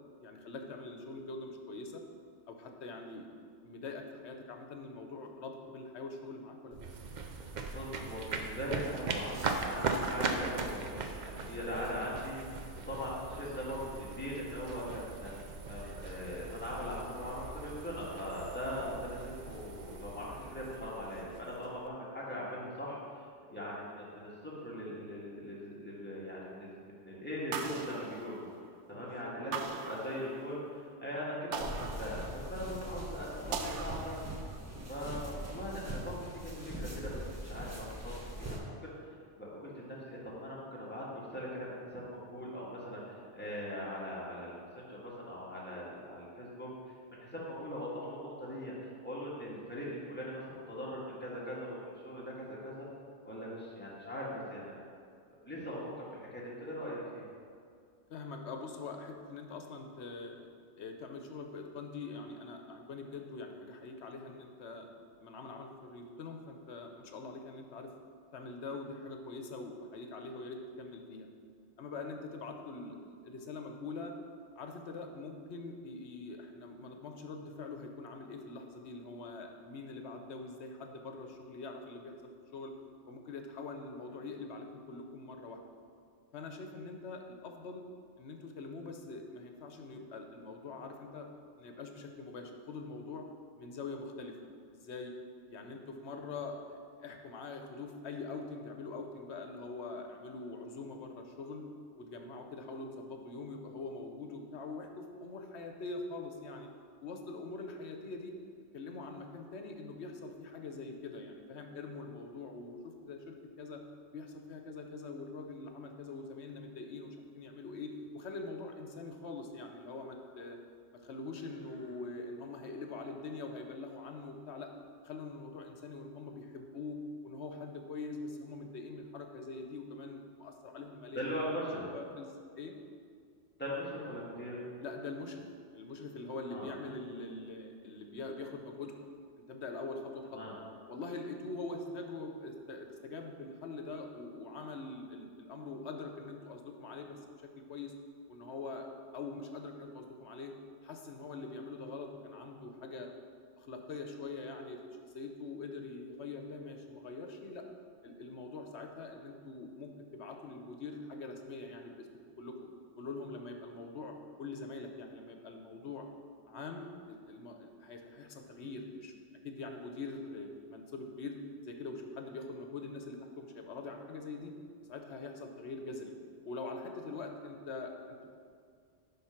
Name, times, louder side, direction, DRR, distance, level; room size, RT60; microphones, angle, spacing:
voice 1, 0.2-2.0 2.5-3.3 3.6-6.8 28.9-29.6 58.1-60.4 60.8-64.9 65.2-67.9 68.3-71.3 71.8-74.1 74.6-82.7 83.1-85.6 86.3-87.8 88.2-91.3 91.6-93.2 93.6-94.3 94.8-95.1 95.5-101.6 102.0-106.7 107.0-108.3 108.7-113.8 114.1-120.6 121.0-124.7 125.0-131.3 131.9-132.3 132.6-132.7 134.8-135.5 135.7-138.9 139.4-140.5 140.9-147.9 148.3-148.9 149.1-150.5 150.8-153.1 153.6-154.8 155.1-157.6 158.0-162.1 162.4-162.6 163.0-166.1 166.5-169.1 169.4-171.4 171.6-174.5 174.9-176.1 176.4-178.4, left 3 dB, 70° left, 4 dB, 1.1 m, -44 dB
sound 1, 6.7-21.9, right 4 dB, 50° right, 0.6 m, -40 dB
voice 2, 7.7-28.5 28.9-34.2 34.9-46.7 47.2-52.9 53.2-54.7 55.3-57.2 131.1-131.8 133.6-134.6 136.5-136.7 140.3-140.5, equal, 10° left, -6 dB, 1.8 m, -40 dB
sound 2, 27.5-28.9 29.5-30.7 31.5-32.8 33.5-34.7, right 5 dB, 85° right, 0.9 m, -41 dB
springer i djupsnö, 31.6-38.6, equal, 15° right, 1.2 m, -42 dB
10.5 x 3.7 x 5.8 m, 2.2 s
omnidirectional pair, 1.2 m